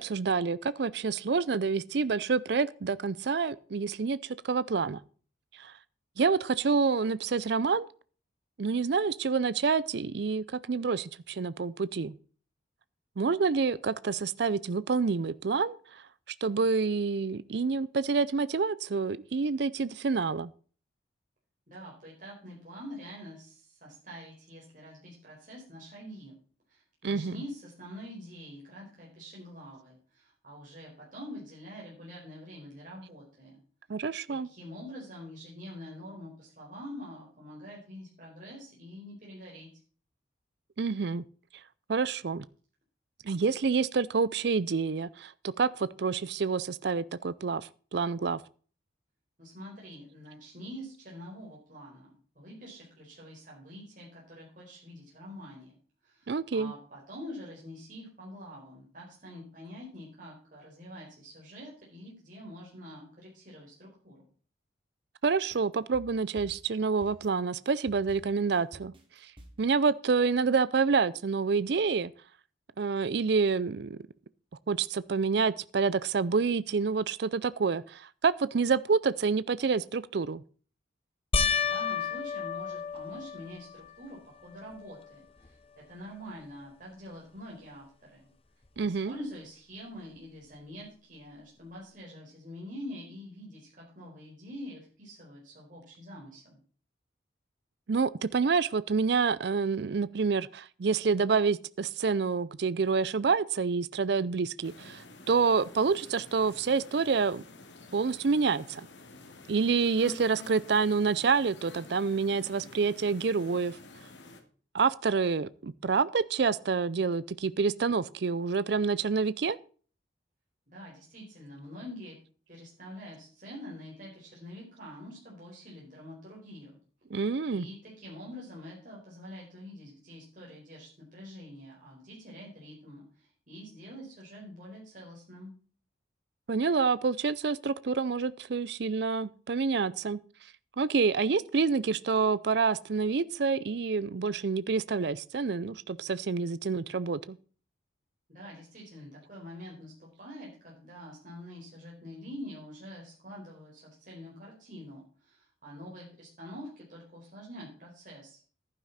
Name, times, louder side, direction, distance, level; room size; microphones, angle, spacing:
voice 1, 0.0-5.0 5.5-5.7 6.2-7.9 8.6-12.1 13.2-16.0 16.4-20.5 27.0-27.3 33.9-34.5 40.8-41.2 41.9-42.5 43.2-48.4 56.3-56.7 65.2-68.9 69.6-72.1 72.8-74.0 74.7-80.4 88.8-89.1 97.9-107.4 107.9-108.9 109.5-113.8 114.7-119.6 127.1-127.7 136.5-140.2 140.8-147.4, right 5 dB, 60° right, 0.4 m, -28 dB
voice 2, 21.7-26.3 26.7-33.6 34.3-39.7 49.4-55.8 56.0-64.1 81.3-88.3 88.8-96.6 120.7-122.2 122.5-126.8 127.5-135.5 148.3-158.4, equal, 45° right, 4.7 m, -46 dB
sound 1, 65.5-69.7, equal, 25° right, 2.7 m, -51 dB
sound 2, 81.3-83.9 84.5-85.1 85.5-85.6 88.8-88.9, left 6 dB, 30° left, 0.8 m, -31 dB
sound 3, 104.6-114.4, left 3 dB, 70° left, 2.3 m, -50 dB
11.5 x 9.9 x 4.1 m
head